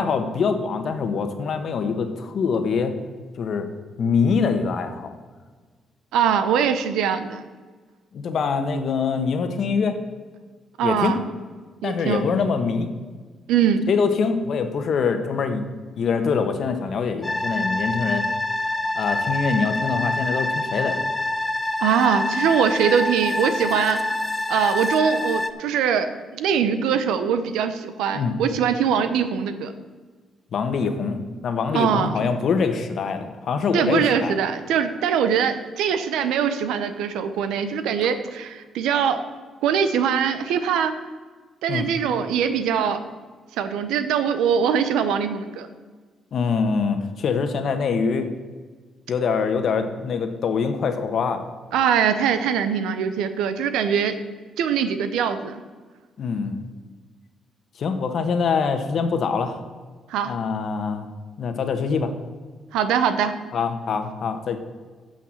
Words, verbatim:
爱好比较广，但是我从来没有一个特别就是迷的一个爱好。啊，我也是这样的，对吧？那个你说听音乐也听，啊、但是也不是那么迷。嗯，谁都听，我也不是专门一个人。对了，我现在想了解一下，现在年轻人啊、呃，听音乐你要听的话，现在都是听谁的？啊，其实我谁都听，我喜欢，呃，我中我就是内娱歌手，我比较喜欢，嗯、我喜欢听王力宏的歌。王力宏，那王力宏好像不是这个时代的，哦、好像是我这个时代。对，不是这个时代，就是，但是我觉得这个时代没有喜欢的歌手，国内就是感觉比较，国内喜欢 hiphop， 但是这种也比较小众，这、嗯、但我我我很喜欢王力宏的歌。嗯，确实现在内娱有点有点那个抖音快手化了。哎呀，太太难听了，有些歌就是感觉就那几个调子。嗯，行，我看现在时间不早了。好啊、呃，那早点休息吧。好的，好的。好好好，再见。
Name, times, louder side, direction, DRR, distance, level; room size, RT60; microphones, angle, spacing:
voice 1, 0.0-3.0 3.4-3.7 4.0-5.2 8.1-10.0 10.8-11.1 11.8-12.9 13.9-15.6 16.0-18.2 19.0-21.0 28.1-28.4 30.5-34.4 41.7-41.8 46.3-48.3 49.1-51.4 56.2-56.7 57.8-59.6 60.3-61.1 61.4-62.1 63.5-64.6, left 5 dB, 60° left, 7 dB, 1.2 m, -24 dB
voice 2, 6.1-7.4 10.8-11.2 11.8-12.3 13.5-13.9 21.8-24.0 24.5-26.1 26.3-29.7 31.7-32.1 33.7-39.2 39.6-40.9 41.6-43.0 43.6-45.7 51.7-54.2 54.6-55.6 60.1-60.3 62.7-63.4, right 7 dB, 90° right, 10 dB, 0.8 m, -22 dB
sound 1, 17.2-25.5, left 2 dB, 20° left, 0.6 m, -26 dB
8.9 x 5.9 x 7.2 m, 1.4 s
cardioid pair, 90°, 0 cm